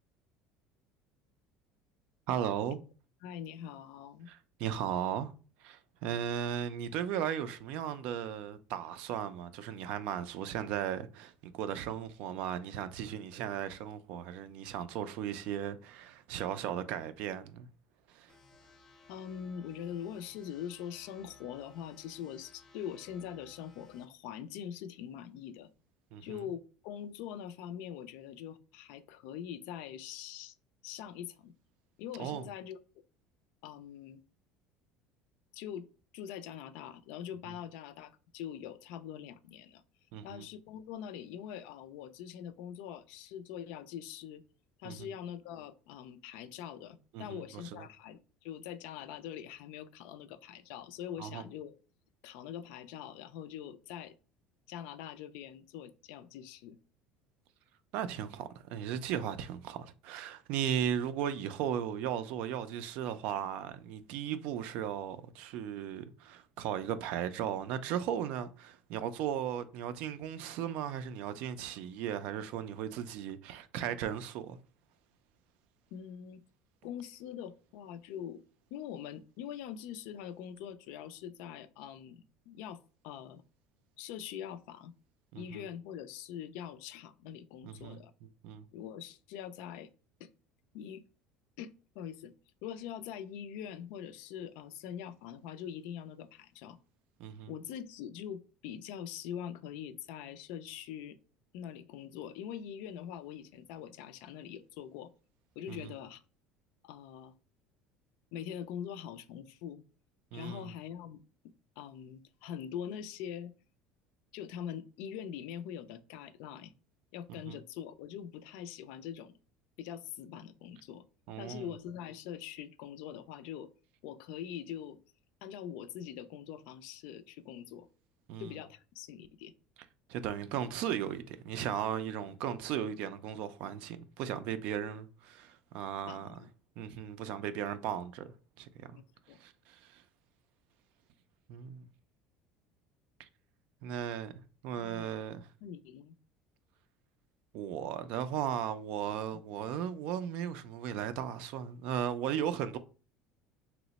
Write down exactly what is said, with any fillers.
Hello，嗨，你好。你好，嗯、你对未来有什么样的打算吗？就是你还满足现在你过的生活吗？你想继续你现在的生活，还是你想做出一些小小的改变呢？嗯，我觉得如果是只是说生活的话，其实我是对我现在的生活可能环境是挺满意的。就嗯哼，工作那方面，我觉得就还可以再上一层，因为我现哦，在就嗯就住在加拿大，然后就搬到加拿大就有差不多两年了。嗯哼，但是工作那里，因为啊、呃我之前的工作是做药剂师，他是要嗯哼，那个嗯牌照的，嗯哼，我但我现知道。在还就在加拿大这里还没有考到那个牌照，所以我想哦，就考那个牌照，然后就在加拿大这边做药剂师。那挺好的，你这计划挺好的。你如果以后要做药剂师的话，你第一步是要去考一个牌照。那之后呢？你要做，你要进公司吗？还是你要进企业？还是说你会自己开诊所？嗯，公司的话就，因为我们因为药剂师他的工作主要是在嗯药呃社区药房、医嗯哼，院或者是药厂那里工嗯哼，作的。嗯哼，如果是要在医，不好意思，如果是要在医院或者是呃私人药房的话，就一定要那个牌照。嗯哼，我自己就比较希望可以在社区那里工作，因为医院的话，我以前在我家乡那里有做过，我就觉得，嗯哼，呃，每天的工作好重复，然后嗯还要，嗯，很多那些，就他们医院里面会有的 guideline 要跟着嗯哼，做，我就不太喜欢这种比较死板的工作。但是如果哦，是在社区工作的话，就我可以就按照我自己的工作方式去工作，就比较嗯，弹性一点。就等于更自由一点。你想要一种更自由一点的工作环境，不想被别人啊，绑嗯哼，不想被别人绑着，这个样。没错。嗯，那嗯，我那你呢？我的话，我我我没有什么未来打算。呃，我有很多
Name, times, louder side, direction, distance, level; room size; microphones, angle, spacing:
voice 1, 2.3-2.8 4.3-5.3 5.6-17.7 18.1-18.3 26.1-26.4 32.2-32.5 37.5-37.6 40.1-40.5 44.8-45.1 47.1-47.9 51.2-51.5 57.9-74.6 85.3-85.6 87.6-88.0 88.4-88.7 97.2-97.5 105.7-105.9 110.3-110.7 117.5-117.6 121.3-121.7 128.3-128.5 130.1-136.3 136.8-138.3 138.6-139.0 139.3-140.0 141.5-141.8 143.2-143.3 143.8-144.3 144.6-145.5 147.5-152.8, right 9 dB, 65° right, 0.3 m, -36 dB
voice 2, 3.2-4.3 19.1-25.7 26.2-30.6 30.8-31.5 32.0-32.8 33.6-34.2 35.5-35.9 36.1-39.8 40.2-44.4 44.8-51.8 52.2-54.1 54.7-56.8 75.9-76.4 76.8-78.4 78.7-83.4 84.0-84.9 85.4-88.1 88.7-89.9 90.2-90.3 90.7-91.0 91.6-92.3 92.6-96.8 97.5-101.2 101.5-105.1 105.6-106.2 106.8-107.3 108.3-109.8 110.3-111.2 111.8-113.5 114.3-116.7 117.1-119.4 119.8-121.0 121.4-123.7 124.0-125.0 125.4-127.9 128.4-129.5 136.1-136.5 138.9-139.4 144.8-145.1 145.6-146.1 149.3-149.4, left 9 dB, 75° left, 0.3 m, -43 dB
sound 1, 18.3-24.0, left 3 dB, 25° left, 0.6 m, -60 dB
2.9 x 2.0 x 4.0 m
cardioid pair, 145°, 2 cm